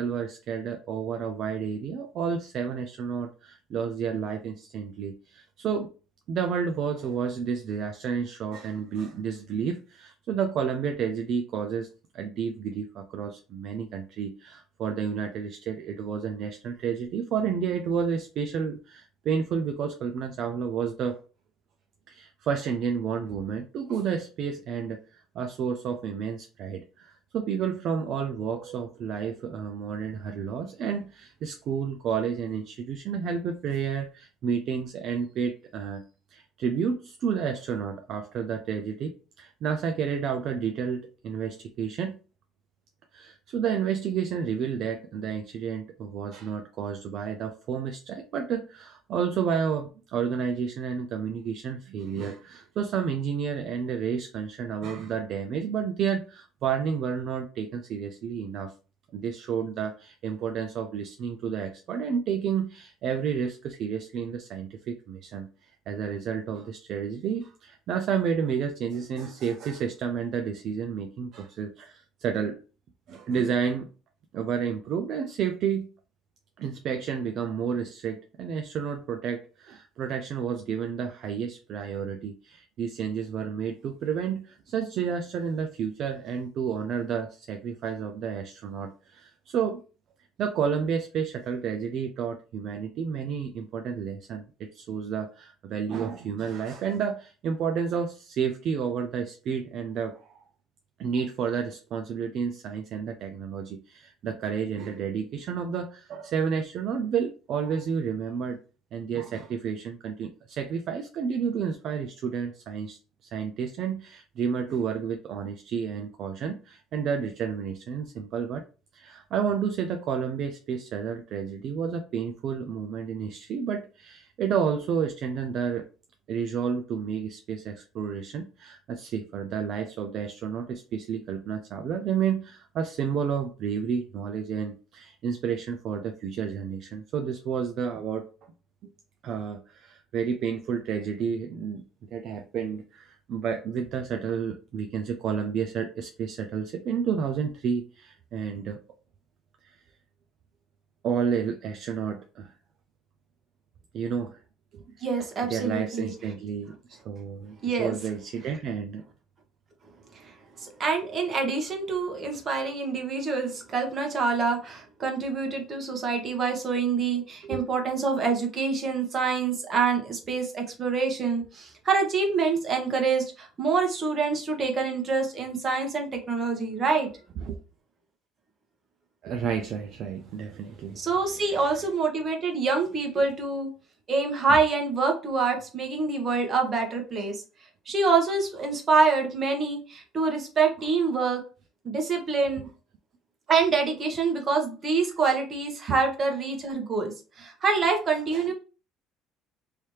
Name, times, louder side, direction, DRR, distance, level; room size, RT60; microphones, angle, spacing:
voice 1, 0.0-5.9 6.3-11.9 12.1-21.2 22.1-36.0 36.3-39.1 39.4-42.2 43.1-58.7 59.1-72.6 73.1-73.9 74.3-75.9 76.6-89.8 90.4-100.4 101.0-108.6 108.9-113.0 113.3-118.6 118.9-125.9 126.3-138.3 139.2-141.8 142.1-148.8 149.6-149.8 151.0-152.5 153.9-154.4 154.7-154.8 155.5-159.0 167.4-167.6 177.4-177.6 179.2-181.8 195.2-195.3 195.9-196.0 198.3-198.5, right 7 dB, 55° right, 5 dB, 0.4 m, -31 dB
voice 2, 155.0-156.1 157.6-157.9 160.2-160.3 160.6-177.1 181.0-183.7 184.1-187.4 187.9-191.4 191.8-192.7 193.5-198.5, right 4 dB, 35° right, 2 dB, 1.2 m, -26 dB
3.2 x 2.8 x 3.1 m, 0.34 s
cardioid pair, 110°, 0 cm